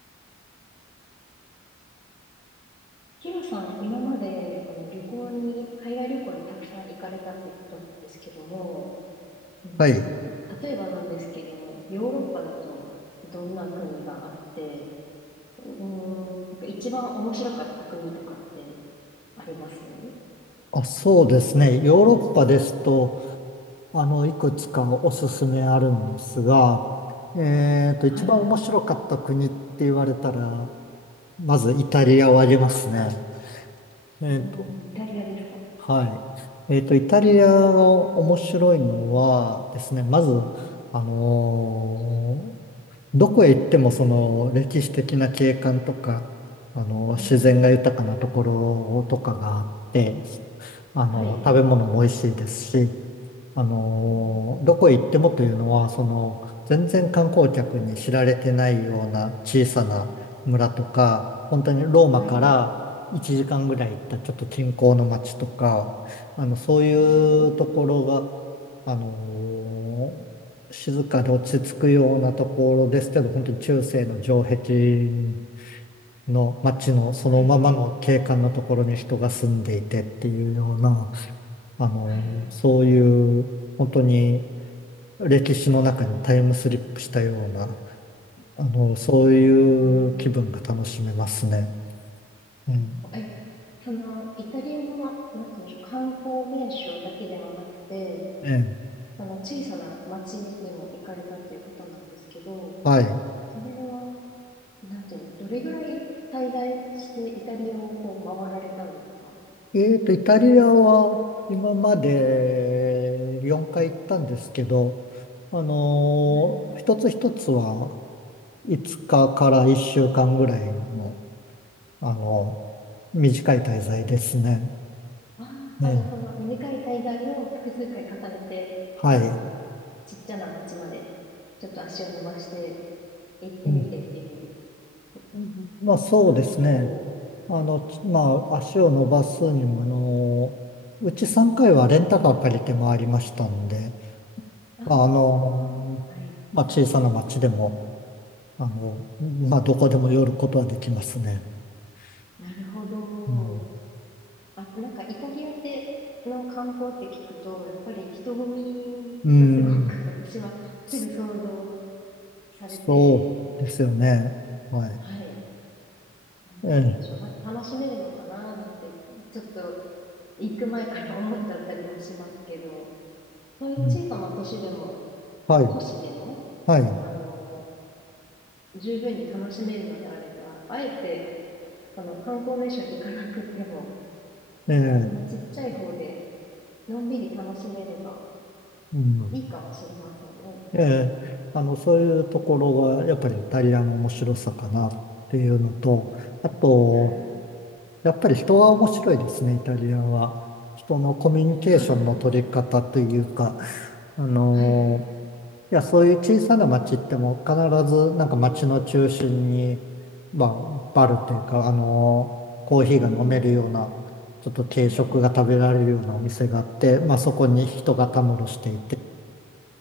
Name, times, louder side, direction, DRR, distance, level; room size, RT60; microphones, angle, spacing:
voice 1, 3.2-7.3 7.7-8.9 9.6-12.9 13.2-14.9 15.6-18.8 19.4-20.1 28.1-28.3 34.3-35.6 47.1-47.7 51.1-51.3 62.1-62.4 66.8-67.7 77.3-77.5 82.1-82.3 92.8-93.3 93.8-97.6 97.9-98.3 99.2-102.7 103.5-104.3 104.8-106.0 106.3-109.4 116.2-116.7 125.4-128.7 129.1-129.4 130.1-131.0 131.6-132.7 133.4-134.5 136.3-137.0 144.8-145.8 146.1-146.4 152.4-153.6 154.6-155.8 156.2-160.5 160.9-161.8 162.5-163.1 165.0-165.4 166.5-169.7 170.4-172.9 173.6-175.0 175.7-176.4 177.0-177.6 178.7-181.2 182.0-183.9 185.0-186.1 186.9-188.2 189.3-190.6 196.9-197.2 201.7-202.2 204.5-204.9 213.0-213.5 214.8-215.1, equal, 25° left, -3 dB, 2.7 m, -34 dB
voice 2, 9.8-10.1 20.7-23.1 23.9-26.8 27.3-29.5 29.8-30.7 31.4-33.2 33.4-33.6 34.2-34.4 35.8-36.2 36.7-40.7 40.9-42.5 43.1-46.2 46.7-49.6 49.9-50.2 50.6-52.9 53.6-60.1 60.5-61.2 61.5-62.7 63.1-65.3 65.6-68.2 68.9-70.2 70.7-75.4 75.6-75.8 76.3-81.3 81.8-83.5 83.8-84.4 85.2-87.7 88.6-91.7 92.7-93.0 98.4-98.7 102.8-103.2 109.7-111.2 111.5-114.9 115.5-117.9 118.6-121.1 122.0-122.5 123.1-124.7 125.8-126.1 129.0-129.4 133.7-133.8 135.3-136.9 137.5-140.5 141.0-143.9 144.9-146.0 146.5-147.7 148.6-151.4 153.3-153.6 159.2-159.9 162.9-163.2 163.6-164.3 164.7-165.0 166.6-167.0 173.8-174.0 175.5-175.7 176.7-177.0 184.7-185.1 188.9-189.3 190.7-191.1 191.5-194.9 195.3-196.1 196.4-197.1 198.0-200.3 200.9-205.0 205.7-209.8 210.3-212.3 212.7-213.9 214.5-218.9, left 2 dB, 45° left, 11 dB, 0.6 m, -20 dB
15.5 x 13.0 x 7.2 m, 2.6 s
head